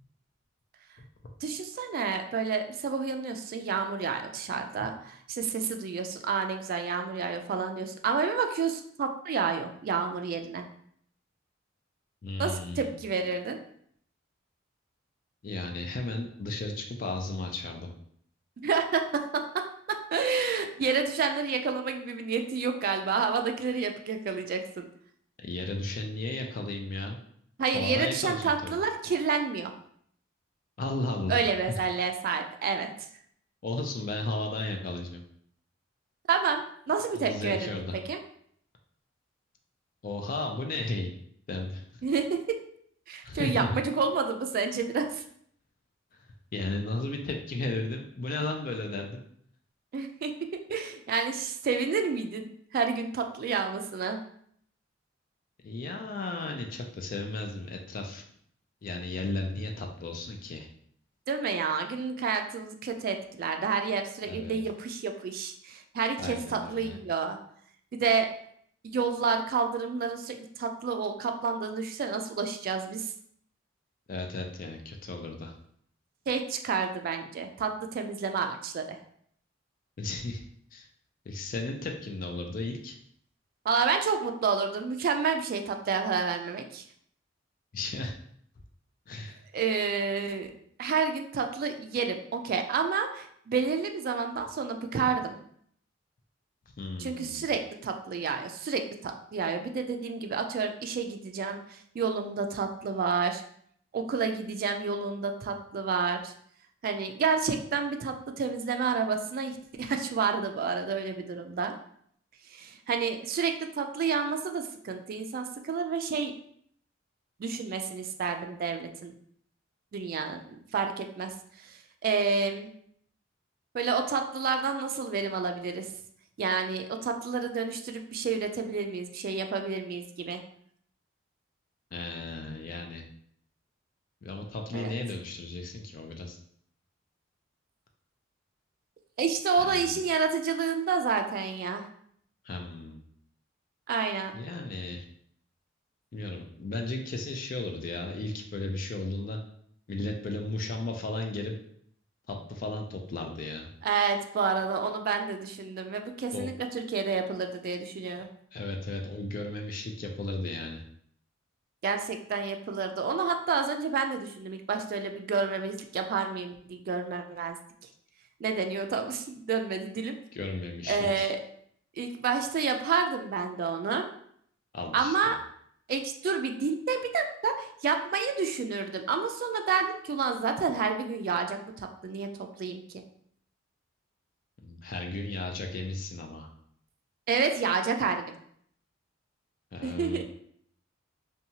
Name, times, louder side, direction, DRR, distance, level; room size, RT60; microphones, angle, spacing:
voice 1, 1.4-4.9 5.3-10.7 12.4-13.6 18.6-19.6 19.9-24.9 27.6-29.7 31.3-32.9 36.3-37.7 38.1-38.2 42.0-42.6 43.1-45.2 49.9-50.3 50.7-54.2 61.3-67.4 67.9-68.3 68.8-73.1 76.3-79.0 83.7-86.8 89.5-90.5 90.8-95.4 97.0-103.4 103.9-106.3 106.8-111.7 112.5-116.3 117.4-119.1 119.9-120.4 120.7-121.3 121.6-122.7 123.7-125.9 126.4-130.4 134.7-134.9 139.2-141.8 143.9-144.4 153.8-158.3 161.8-167.6 168.4-170.2 170.9-171.4 172.0-174.1 174.9-175.4 175.9-183.0 187.3-188.4 189.8-190.2, right 5 dB, 50° right, 6 dB, 0.3 m, -29 dB
voice 2, 12.2-13.0 15.4-17.9 25.4-27.2 27.7-28.8 30.8-31.8 33.6-35.2 37.1-38.0 40.0-41.1 41.5-42.0 43.2-43.8 46.1-46.3 46.5-49.2 55.6-58.2 58.8-60.7 64.3-64.6 66.2-67.0 74.1-75.6 80.0-80.4 80.7-80.9 81.3-83.0 87.7-88.2 89.1-89.4 96.8-97.5 131.9-133.0 134.2-136.4 139.6-140.0 142.4-143.0 144.3-145.1 146.1-149.4 149.9-151.5 152.3-153.7 156.3-156.5 158.5-160.8 170.3-171.3 174.7-175.4 184.6-186.5 189.7-190.2, left 2 dB, 45° left, 3 dB, 0.4 m, -35 dB
2.7 x 2.2 x 2.7 m, 0.64 s
head